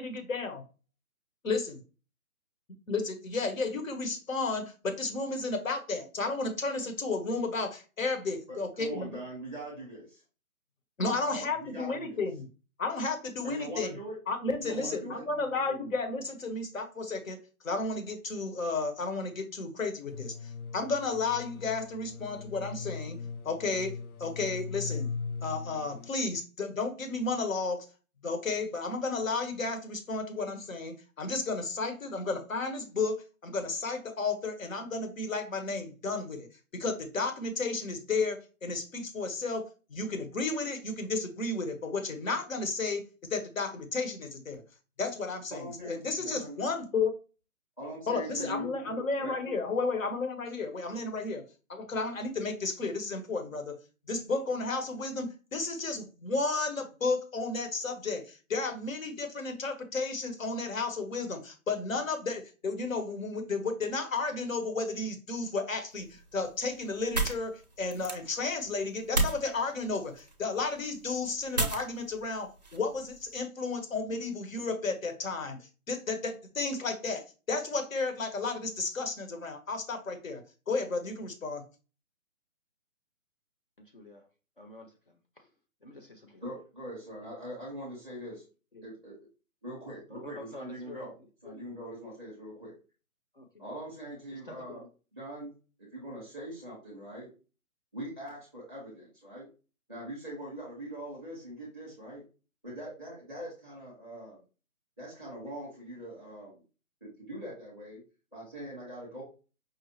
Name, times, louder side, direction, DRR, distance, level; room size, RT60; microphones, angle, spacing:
voice 1, 0.0-0.6 1.4-1.6 2.9-9.2 11.0-12.5 12.8-13.9 14.3-17.4 17.6-23.2 23.4-23.9 24.2-25.1 25.4-27.8 28.2-33.2 33.4-36.5 36.7-39.6 39.9-43.0 43.3-44.6 45.0-47.1 48.1-51.4 51.7-53.7 54.1-81.6, left 3 dB, 65° left, 6 dB, 1.3 m, -33 dB
voice 2, 8.5-10.2 11.0-12.2 13.4-14.2 14.6-15.2 45.5-46.6 47.8-48.7 49.2-49.3 86.4-88.4 88.8-89.1 89.6-91.1 91.4-92.7 93.6-94.8 95.2-95.5 95.9-97.3 97.9-99.5 99.9-102.2 102.6-104.4 105.0-106.6 107.0-108.0 108.3-109.2, right 1 dB, 5° left, -4 dB, 0.8 m, -42 dB
voice 3, 14.6-15.9 48.2-49.6 83.8-84.3 84.6-85.5 85.8-86.5 88.7-88.8 90.1-91.7 93.3-93.6 94.3-94.9, left 3 dB, 40° left, 2 dB, 0.6 m, -48 dB
sound 1, 20.1-26.1, left 5 dB, 80° left, 0.5 m, -39 dB
sound 2, 65.9-73.4, right 2 dB, 30° right, 0.5 m, -35 dB
5.4 x 2.4 x 3.0 m, 0.33 s
hypercardioid pair, 165°, 43 cm